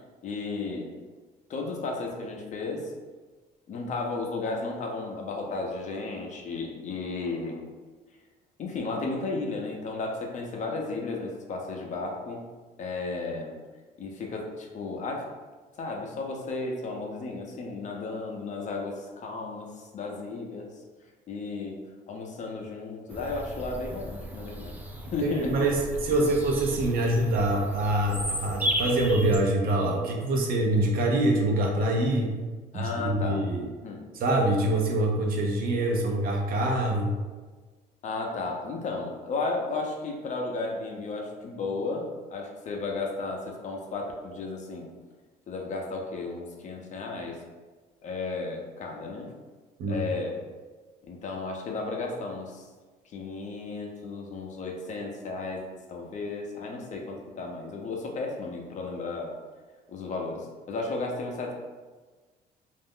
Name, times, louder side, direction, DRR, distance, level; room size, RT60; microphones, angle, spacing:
voice 1, 0.2-0.9 1.5-2.9 3.7-7.6 8.6-12.4 12.8-13.5 14.0-15.3 15.8-20.7 21.3-21.8 22.1-24.8 25.1-25.8 26.1-26.3 28.9-29.0 32.7-33.4 33.8-34.0 38.0-44.9 45.5-47.4 48.0-49.3 49.9-50.4 51.0-52.7 53.1-55.6 55.9-59.4 59.9-61.5, left 3 dB, 45° left, 0 dB, 0.6 m, -34 dB
Bird vocalization bird call bird song, 23.1-29.4, equal, 10° right, 0.3 m, -35 dB
voice 2, 25.2-32.4 32.7-33.7 34.1-37.1 49.8-50.2, right 1 dB, 60° right, 0 dB, 0.6 m, -25 dB
2.4 x 2.0 x 3.6 m, 1.3 s
cardioid pair, 110°, 17 cm